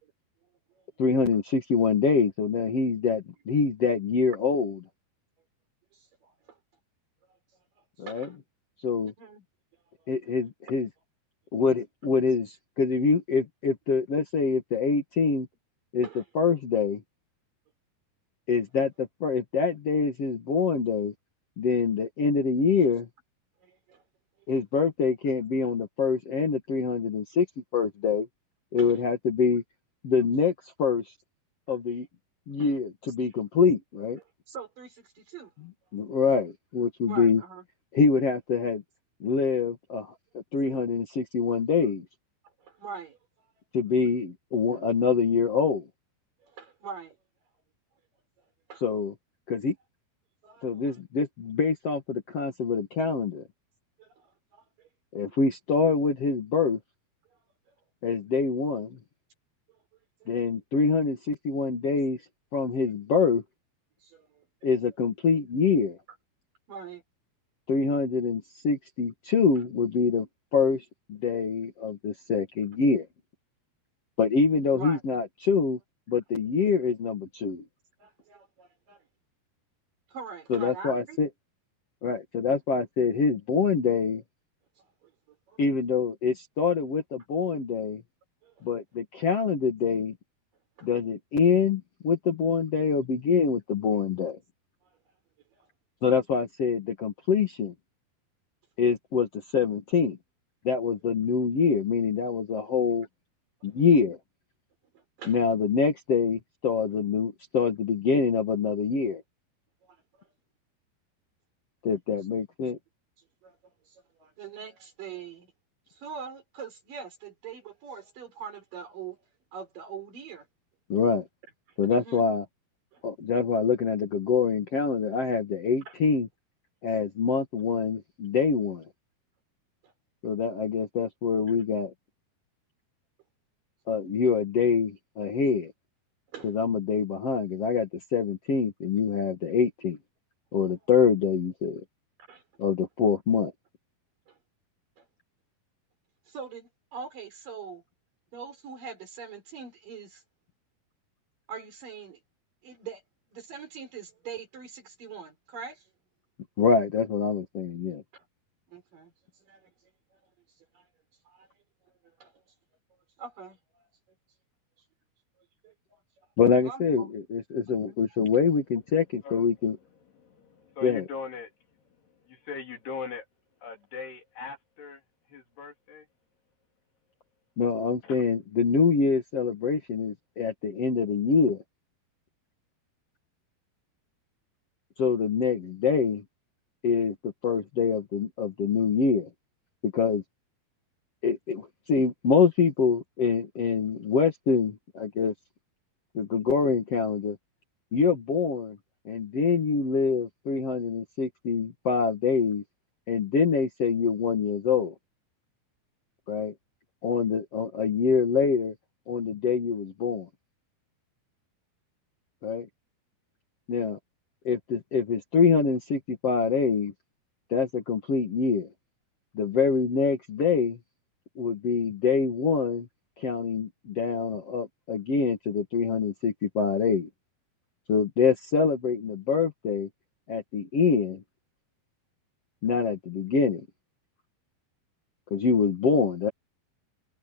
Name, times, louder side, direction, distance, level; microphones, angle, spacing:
voice 1, 1.0-4.8 8.0-8.3 8.8-9.1 10.1-10.9 11.5-15.5 15.9-16.1 16.3-17.0 18.5-21.1 21.6-23.1 24.5-27.5 27.7-28.3 28.7-29.6 30.0-30.5 30.8-31.0 31.7-32.1 32.5-34.2 35.9-37.4 37.9-38.8 39.2-42.1 43.7-45.9 48.8-49.1 49.5-49.7 50.6-53.4 55.1-56.8 58.0-59.0 60.3-62.2 62.5-63.4 64.6-66.0 67.7-70.8 71.1-73.1 74.2-75.8 76.1-77.6 80.5-81.3 82.0-84.2 85.6-88.0 88.6-90.1 90.8-94.4 96.0-97.7 98.8-100.2 100.6-103.1 103.6-104.2 105.3-109.2 111.8-112.8 120.9-121.3 121.8-122.4 123.0-126.3 126.8-128.8 130.2-131.9 133.9-135.7 136.4-140.0 140.5-141.8 142.6-143.5 156.6-158.0 166.4-169.8 170.8-171.0 177.6-181.6 185.0-186.2 186.8-189.3 189.8-190.2 191.2-195.3 196.1-197.4 197.9-198.8 199.1-202.6 203.1-204.9 206.3-206.5 207.0-208.8 209.1-210.3 212.4-212.7 213.7-214.0 214.5-216.9 217.5-218.7 219.3-220.8 221.4-222.9 223.2-227.1 227.9-229.9 230.3-231.2 232.6-233.7 235.3-236.3, left 5 dB, 50° left, 2.3 m, -25 dB
voice 2, 5.9-6.6 8.1-8.4 9.2-9.4 10.0-10.1 16.0-16.2 23.6-24.0 28.8-28.9 31.9-32.0 32.6-32.7 34.5-35.5 37.1-37.6 42.6-43.2 46.4-47.2 48.7-48.8 50.4-51.0 54.0-54.3 54.5-54.9 60.2-60.3 64.0-64.5 66.7-67.0 74.7-75.0 78.0-79.0 80.1-81.2 85.0-85.1 85.5-85.6 88.4-88.7 90.8-90.9 104.9-105.4 109.8-110.3 113.4-113.6 113.9-115.5 115.9-119.2 119.5-120.5 121.9-122.3 122.9-123.0 125.9-126.0 129.8-129.9 136.3-136.5 142.3-142.4 144.3-144.4 145.0-145.1 146.3-147.8 148.3-150.2 151.5-152.2 152.6-153.0 153.3-155.8 158.7-159.1 159.5-159.7 160.7-160.8 161.3-161.5 162.2-162.3 163.2-163.8 165.6-166.0 166.6-167.1 167.8-168.0, right 6 dB, 60° right, 5.9 m, -43 dB
voice 3, 170.1-171.5 172.3-173.2 173.6-175.0 175.3-176.1 178.0-178.2, left 5 dB, 80° left, 5.9 m, -40 dB
omnidirectional pair, 4.6 m